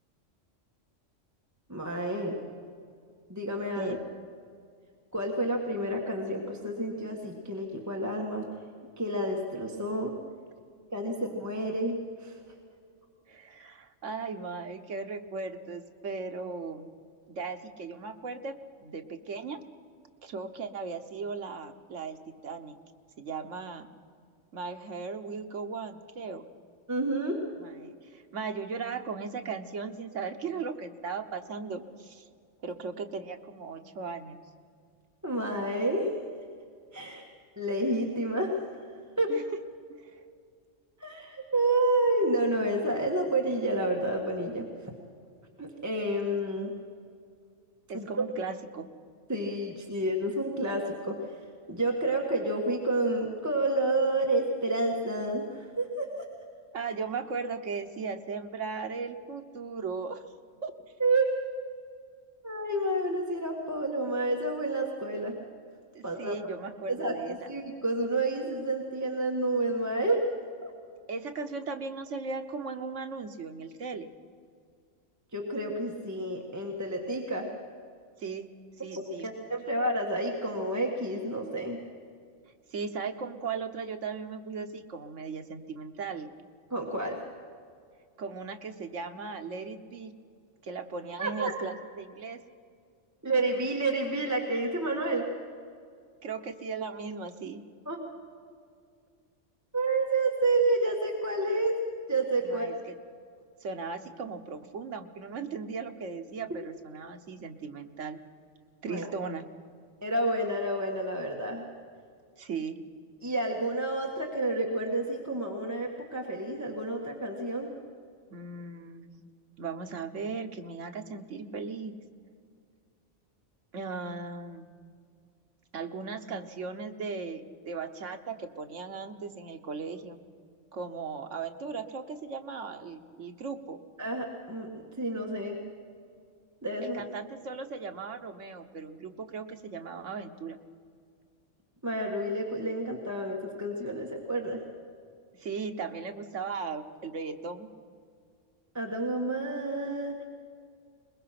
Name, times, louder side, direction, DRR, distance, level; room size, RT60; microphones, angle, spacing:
voice 1, 1.7-2.4 3.3-4.0 5.1-8.5 9.0-10.1 10.9-12.4 26.9-27.4 35.2-36.1 36.9-37.2 37.6-38.6 39.2-39.3 41.0-44.9 45.6-46.7 47.9-48.3 49.3-51.3 51.7-56.2 61.0-61.3 62.4-65.3 66.0-66.4 66.9-70.2 70.6-70.7 75.3-77.5 78.9-81.8 86.7-87.2 91.2-91.5 93.2-95.3 97.9-98.0 99.7-101.8 102.1-102.7 108.9-109.0 110.0-111.6 113.2-117.7 134.0-135.6 136.6-137.0 141.8-144.6 148.7-150.2, right 2 dB, 15° right, 0 dB, 1.6 m, -29 dB
voice 2, 13.3-16.9 17.3-19.6 20.2-22.8 23.2-23.9 24.5-26.5 27.6-32.3 32.6-34.4 39.3-39.4 40.0-40.2 47.9-48.9 56.7-60.2 60.6-60.7 65.9-67.5 71.1-74.1 78.2-78.5 78.8-79.3 82.7-86.3 88.2-90.1 90.6-92.4 96.2-97.6 102.4-103.0 103.6-108.2 108.8-109.5 112.4-112.8 118.3-119.3 119.6-122.0 123.7-124.7 125.7-130.2 130.7-133.8 136.8-140.6 145.3-147.7, right 4 dB, 75° right, 6 dB, 1.4 m, -37 dB
22.0 x 21.0 x 5.9 m, 2.2 s
omnidirectional pair, 1.3 m